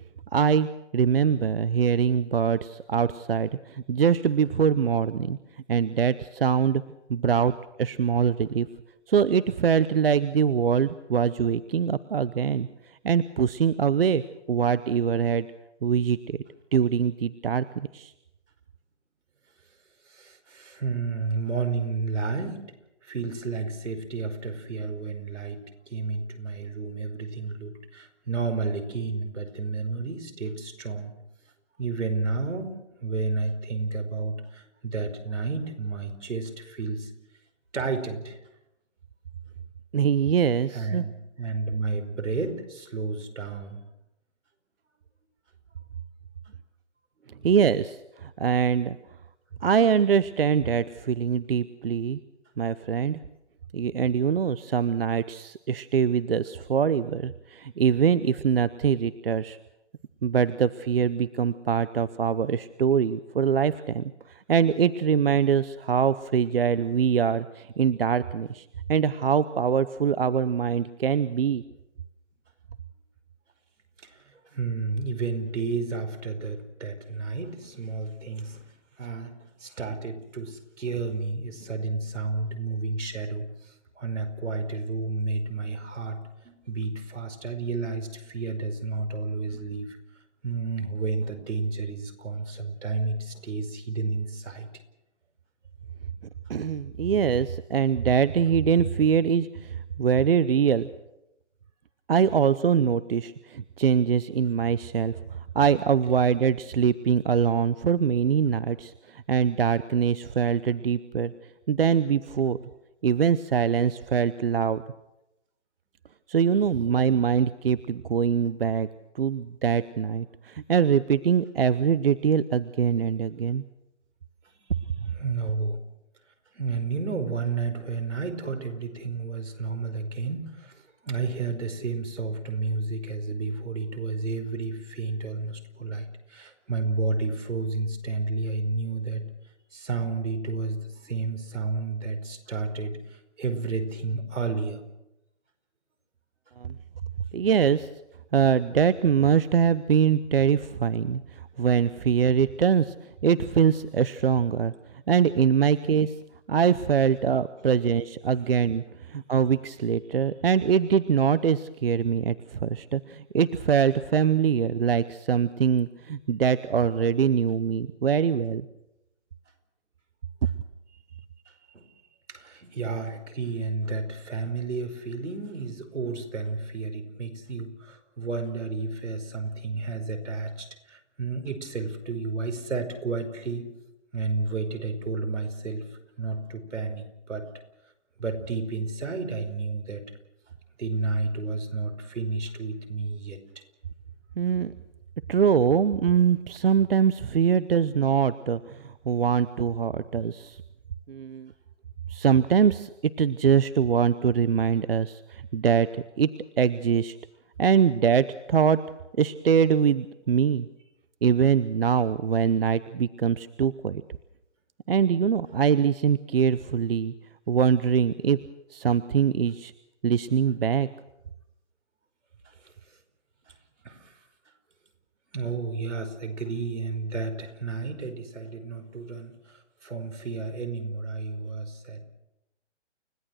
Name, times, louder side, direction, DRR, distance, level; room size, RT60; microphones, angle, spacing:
voice 1, 0.3-0.7 0.9-5.4 5.7-6.8 7.1-7.5 7.8-8.7 9.1-12.7 13.0-14.2 14.5-15.5 15.8-16.4 16.7-18.1 39.9-41.0 47.4-49.0 49.6-52.2 52.6-53.2 53.7-59.6 60.2-71.6 96.5-100.9 102.1-111.3 111.7-112.6 113.0-114.8 116.3-118.9 119.1-123.6 125.0-125.1 146.6-146.8 147.3-147.9 148.3-152.9 153.2-154.7 155.1-156.1 156.5-158.8 159.1-168.7 194.4-194.7 195.3-200.6 201.1-201.5 202.1-206.3 206.6-207.2 207.6-208.8 209.2-210.7 211.2-214.0 214.9-217.1 217.5-218.4 218.7-219.7 220.0-220.9, right 7 dB, 55° right, 16 dB, 0.8 m, -23 dB
voice 2, 20.1-22.6 23.0-31.1 31.8-37.1 37.7-38.4 40.7-43.8 47.2-47.5 74.0-90.0 90.4-94.7 124.4-124.7 125.1-125.8 126.5-139.2 139.7-144.8 157.6-157.7 158.9-159.0 171.5-171.9 172.3-183.7 184.1-187.5 188.2-190.0 190.8-193.4 222.5-222.7 223.5-223.6 223.8-224.2 225.3-232.1, right 4 dB, 80° right, 7 dB, 5.2 m, -31 dB
29.5 x 16.5 x 6.4 m, 0.90 s
hypercardioid pair, 165°, 36 cm